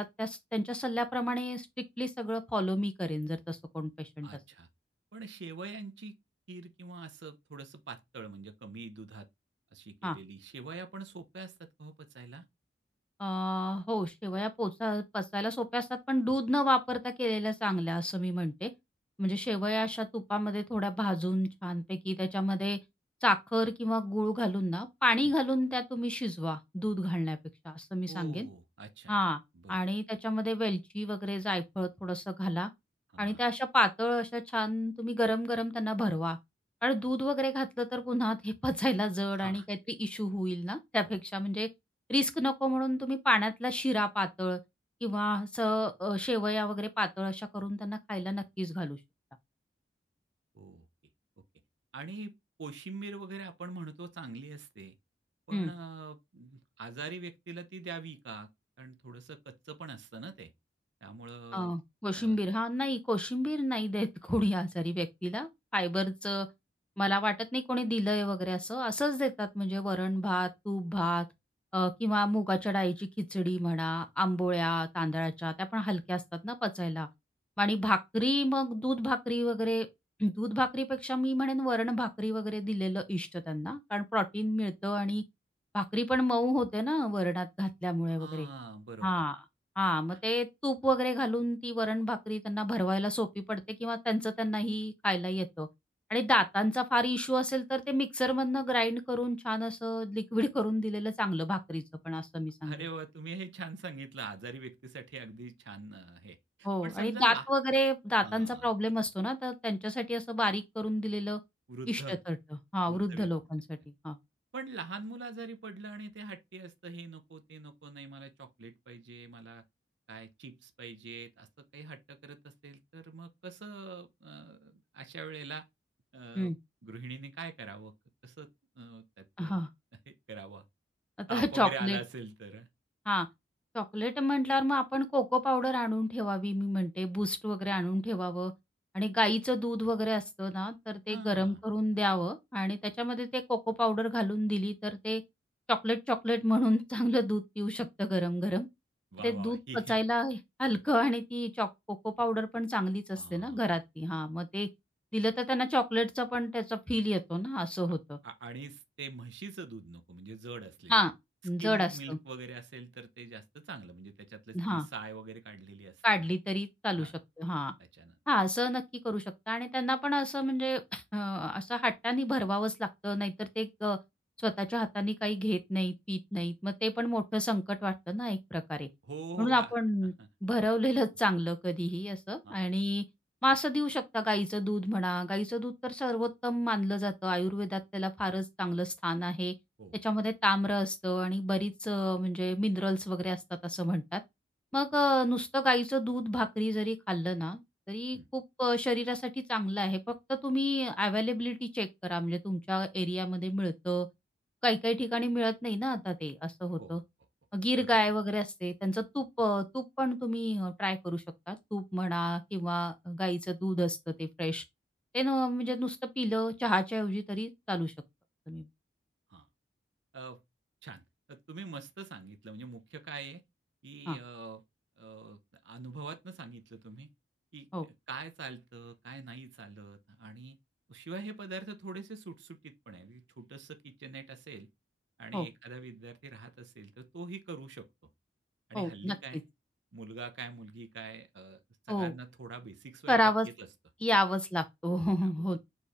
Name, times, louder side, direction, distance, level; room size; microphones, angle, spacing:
voice 1, 0.0-4.3 10.0-10.2 13.2-18.7 19.2-22.8 23.2-27.4 27.6-28.5 29.1-29.4 29.7-32.7 33.2-36.4 36.8-41.7 42.1-44.6 45.0-49.0 55.5-55.7 61.5-66.5 67.0-71.3 71.7-77.1 77.6-79.9 80.2-85.2 85.7-88.5 89.0-89.4 89.8-95.7 96.1-102.7 106.6-111.4 111.9-112.4 112.7-113.8 114.0-114.2 126.3-126.6 129.4-129.7 131.2-132.0 133.1-133.3 133.7-138.5 138.9-145.2 145.7-148.7 149.2-154.7 155.1-158.2 160.9-161.1 161.4-162.2 164.5-164.9 166.0-167.1 167.4-167.7 168.3-174.0 174.4-178.9 179.4-180.1 180.4-183.0 183.4-189.5 190.0-194.2 194.7-197.6 197.9-200.0 200.3-204.1 204.6-207.0 207.5-214.6 215.1-217.9 218.5-218.7 224.1-224.2 227.7-227.9 235.3-235.5 238.7-239.2 241.9-242.1 243.1-243.5 244.0-245.6, equal, 5° left, 0.5 m, -30 dB
voice 2, 4.2-4.7 5.1-6.2 6.5-9.3 9.7-12.5 25.2-25.3 28.1-29.2 29.5-29.8 33.1-33.4 39.3-39.6 50.5-50.8 51.9-55.0 55.5-58.5 58.8-60.5 61.0-61.7 62.1-62.4 88.1-89.2 90.1-90.2 102.6-107.5 108.2-108.7 111.7-112.2 112.9-113.3 114.5-119.6 120.1-125.7 126.1-126.5 126.8-127.9 128.2-128.5 128.8-129.6 130.1-130.6 131.3-132.7 141.1-141.6 149.1-150.0 153.2-153.6 158.2-161.0 161.6-166.3 167.0-167.1 167.8-168.2 179.0-179.7 180.2-180.3 182.4-182.7 189.8-190.0 198.1-198.3 206.8-207.0 207.8-208.0 219.3-219.4 220.1-220.4 220.8-221.0 221.3-223.4 223.8-224.6 225.0-225.4 225.6-227.1 227.5-230.6 230.9-234.7 235.2-237.9 238.7-239.4 239.9-241.6 241.9-243.2 243.4-243.7 245.2-245.4, right 4 dB, 80° right, 0.7 m, -44 dB
4.4 x 3.0 x 3.4 m
head